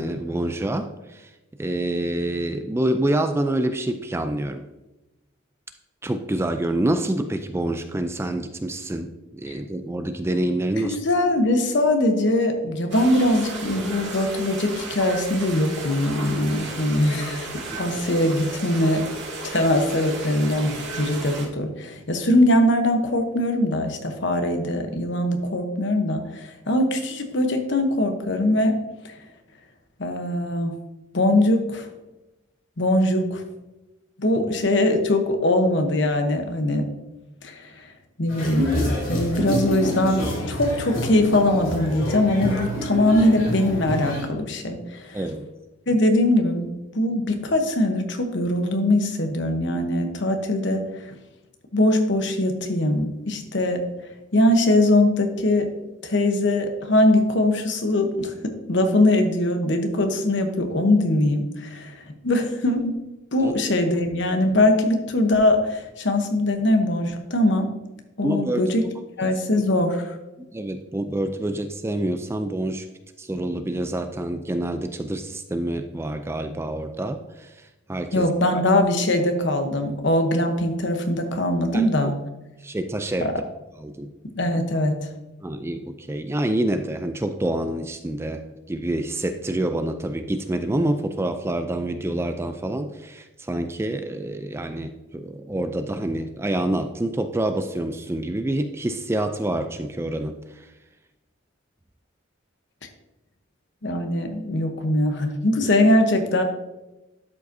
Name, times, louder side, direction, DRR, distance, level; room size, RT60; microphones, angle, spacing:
voice 1, 0.0-1.3 1.6-4.6 6.0-11.0 17.7-18.0 34.4-34.5 45.1-45.5 63.4-63.5 68.2-68.7 70.5-72.9 73.2-78.3 81.7-82.1 82.6-83.3 83.8-84.1 85.4-88.4 88.7-100.7 105.6-105.7, right 1 dB, 15° right, 8 dB, 0.3 m, -27 dB
voice 2, 10.8-17.5 17.8-19.0 19.4-28.7 29.0-29.1 30.0-30.7 31.1-31.9 32.8-33.4 34.2-36.9 37.4-37.9 38.2-38.7 39.1-45.2 45.9-51.1 51.7-53.8 54.3-55.7 56.0-58.3 58.7-63.0 63.3-67.7 68.2-68.8 69.2-70.2 78.1-82.1 83.2-83.3 84.4-84.9 103.8-106.4, left 1 dB, 60° left, 6 dB, 0.9 m, -21 dB
sound 1, 12.9-21.5, right 2 dB, 60° right, 2.0 m, -34 dB
sound 2, 38.3-44.2, left 1 dB, 80° left, 2.7 m, -27 dB
12.0 x 5.2 x 2.7 m, 1.0 s
head